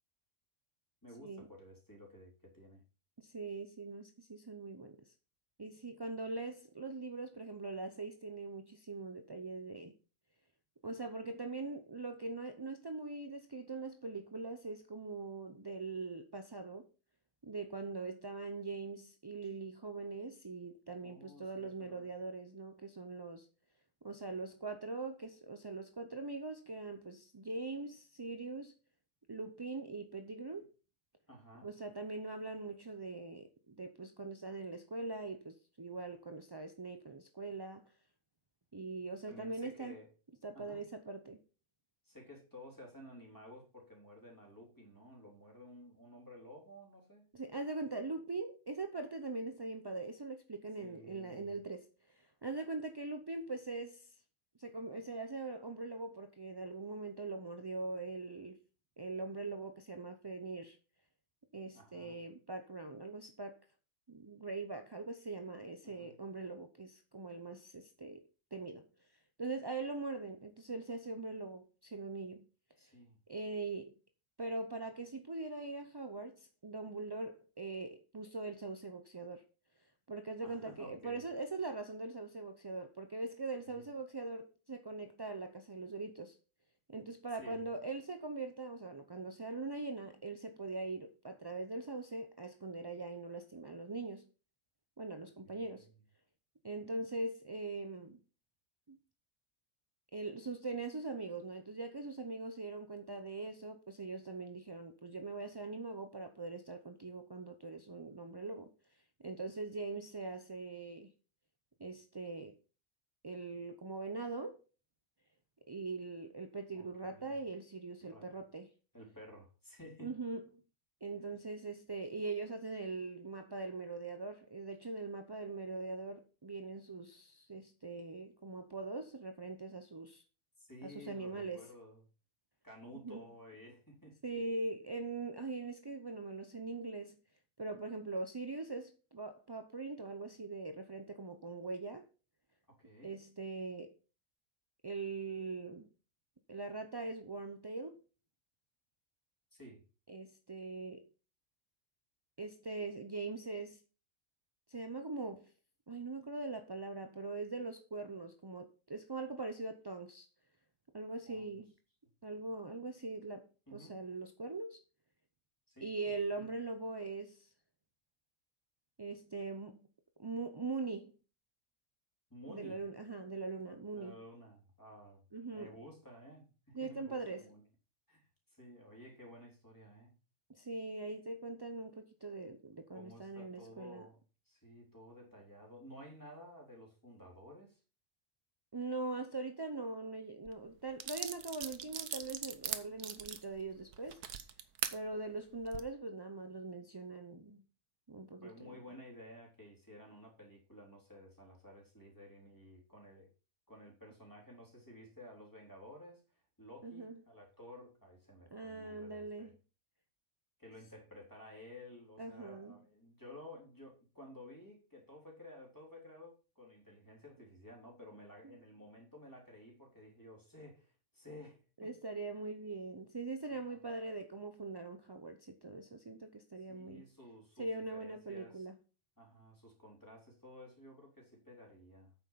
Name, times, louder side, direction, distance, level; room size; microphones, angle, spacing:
voice 1, 1.0-2.8 21.0-22.1 31.3-31.7 39.2-40.1 40.5-40.8 42.0-47.3 50.8-51.6 61.7-62.2 65.8-66.1 72.8-73.2 80.4-81.2 83.7-83.8 87.4-87.6 95.5-95.6 116.7-117.4 118.1-118.3 118.9-120.1 130.6-132.0 132.6-134.4 142.7-143.2 149.5-149.8 161.3-161.6 163.7-164.0 165.7-166.5 172.3-172.8 173.9-175.2 175.5-177.6 178.1-178.2 178.5-180.1 182.9-187.8 198.4-203.3 203.7-209.5 210.6-221.9 223.5-223.8 226.7-228.7 229.2-232.1, left 1 dB, 10° left, 3.8 m, -54 dB
voice 2, 3.2-5.1 5.6-9.9 10.8-16.8 17.4-23.5 24.0-28.7 29.3-30.7 31.6-37.8 38.7-40.0 40.4-41.4 47.3-54.1 54.6-58.6 59.0-60.8 61.5-63.6 64.1-68.2 68.5-68.8 69.4-72.4 73.3-73.9 74.4-79.4 80.1-86.4 86.9-94.2 95.0-95.9 96.6-98.2 98.9-99.0 100.1-108.7 109.2-111.1 111.8-112.6 113.2-114.6 115.7-118.7 120.0-120.4 121.0-130.2 130.8-131.6 132.9-133.2 134.2-137.2 137.6-142.0 143.0-143.9 144.8-145.9 146.5-148.0 150.1-151.1 152.4-153.8 154.7-155.5 155.9-160.3 160.9-161.7 162.2-164.8 165.8-167.5 169.0-169.8 170.2-171.1 172.5-174.1 175.3-175.7 176.7-177.5 180.5-184.0 188.7-194.2 194.9-197.6 198.1-198.8 206.8-207.2 208.5-209.5 212.2-212.8 218.4-218.5 221.8-227.0 227.6-228.7, right 3 dB, 30° right, 0.5 m, -42 dB
sound 1, 190.5-190.6 191.0-195.0 195.5-195.8, right 9 dB, 85° right, 1.4 m, -40 dB
9.0 x 7.2 x 5.7 m
omnidirectional pair, 1.6 m